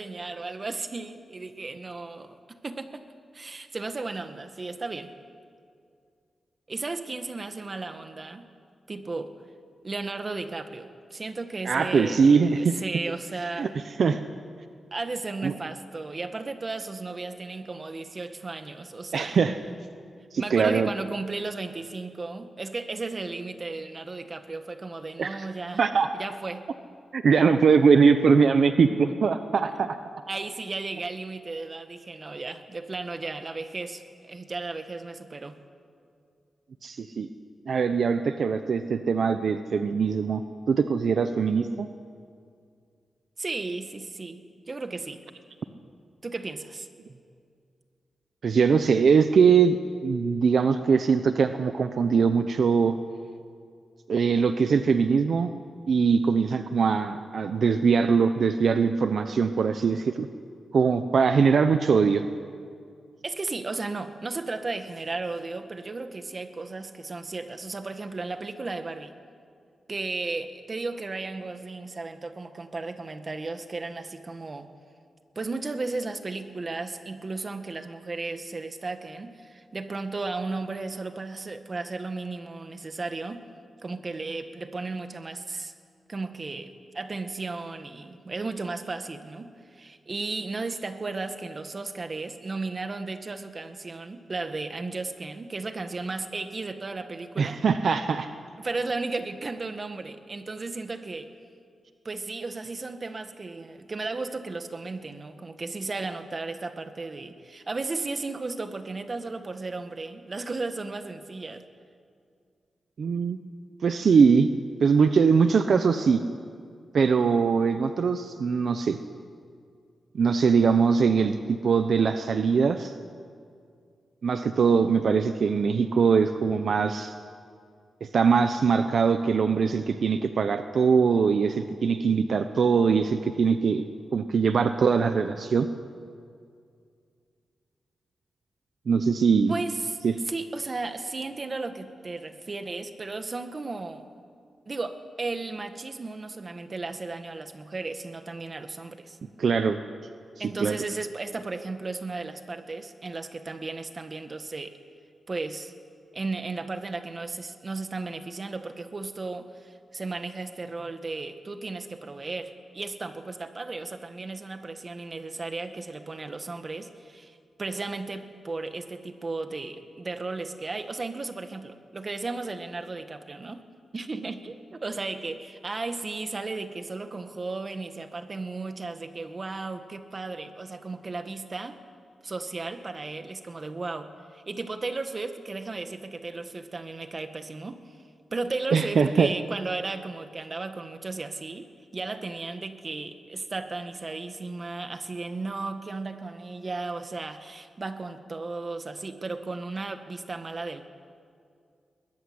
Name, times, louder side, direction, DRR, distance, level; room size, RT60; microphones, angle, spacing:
voice 1, 0.0-3.1 3.3-5.1 6.7-8.5 8.9-9.3 9.8-13.7 14.9-19.4 20.4-25.8 26.1-26.7 30.3-35.6 43.4-45.2 46.2-47.2 63.2-69.1 69.9-74.7 75.4-83.4 83.8-85.7 86.1-86.7 86.9-97.6 98.6-101.3 102.1-111.6 139.5-140.0 140.3-144.1 144.7-149.2 150.4-154.8 155.3-155.7 156.1-173.6 173.9-181.8 182.2-187.8 188.3-200.9, right 3 dB, 35° right, 8 dB, 1.8 m, -35 dB
voice 2, 11.6-12.8 13.6-13.7 14.0-14.2 15.4-15.5 19.1-19.6 20.3-20.9 25.2-25.4 25.8-26.1 27.1-30.0 36.8-37.3 37.7-40.4 40.7-41.9 48.4-49.8 50.0-53.0 54.1-55.5 55.9-60.3 60.7-62.2 97.4-98.3 113.0-113.4 113.8-114.5 114.8-116.2 116.9-119.0 120.1-122.9 124.2-127.1 128.0-133.8 134.1-135.7 138.9-139.5 140.0-140.1 149.4-149.8 150.6-150.7 188.7-189.3, right 5 dB, 65° right, 8 dB, 1.0 m, -22 dB
22.0 x 21.0 x 9.7 m, 2.2 s
wide cardioid pair, 95°, 0 cm